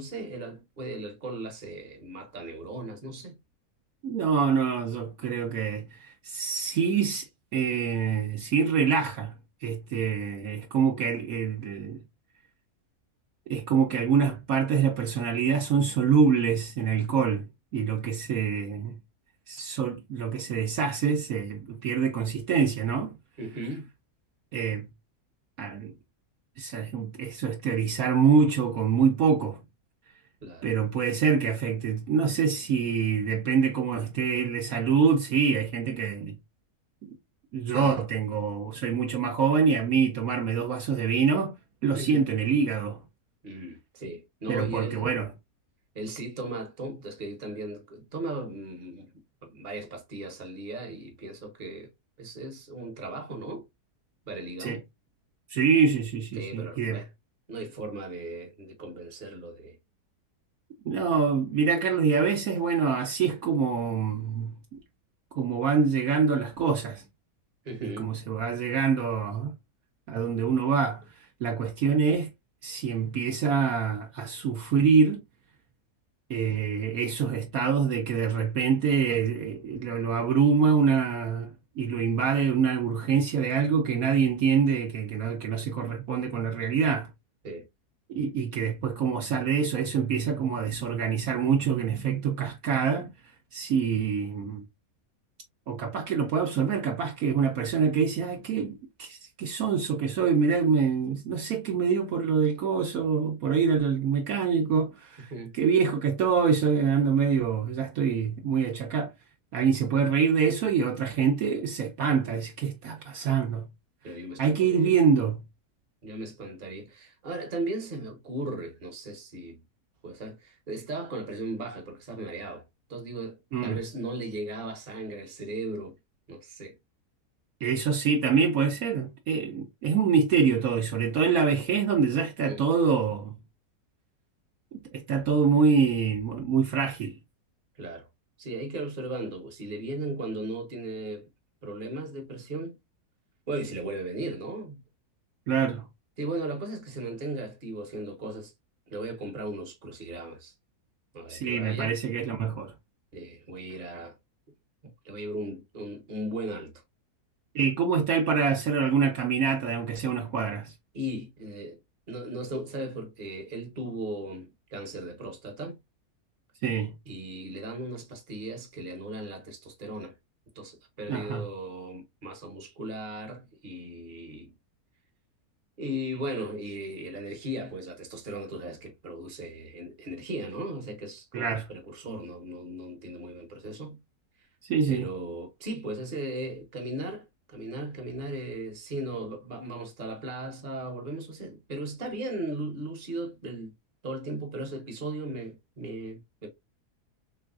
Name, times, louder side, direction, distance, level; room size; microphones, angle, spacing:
voice 1, 0.0-3.4 23.4-23.9 30.4-30.7 37.7-38.0 41.9-42.3 43.4-45.2 45.9-49.1 49.4-51.9 52.2-53.6 54.3-54.8 56.4-57.1 57.5-59.8 67.6-68.1 87.4-87.6 105.2-105.5 114.0-114.9 116.0-119.6 120.0-122.6 122.9-126.0 126.3-126.8 132.5-132.6 137.8-138.1 138.4-141.2 141.6-142.8 143.5-144.7 146.2-148.5 148.9-150.5 151.1-151.9 153.1-154.1 155.0-156.7 160.9-161.8 162.1-165.8 167.1-170.1 170.5-174.5 175.8-184.0 184.9-193.7 194.0-196.5, right 1 dB, 40° right, 1.0 m, -37 dB
voice 2, 4.0-7.3 7.5-12.0 13.5-17.4 17.7-19.0 19.5-23.1 24.5-24.9 25.6-25.9 26.6-29.6 30.6-36.3 37.0-37.1 37.5-41.5 41.8-43.0 44.5-45.3 54.6-54.8 55.5-57.0 60.8-64.8 65.4-67.0 67.8-69.5 70.1-71.0 71.4-72.3 72.6-75.2 76.3-81.5 81.8-87.1 88.1-93.1 93.5-94.6 95.7-105.3 105.6-109.1 109.5-113.7 114.4-115.4 123.5-123.8 127.6-133.4 134.9-137.1 145.5-145.8 151.3-152.7 157.5-160.7 166.6-166.9 171.1-171.5 181.3-181.6 184.6-185.1, right 6 dB, 70° right, 1.0 m, -25 dB
3.4 x 3.1 x 2.3 m
omnidirectional pair, 1.7 m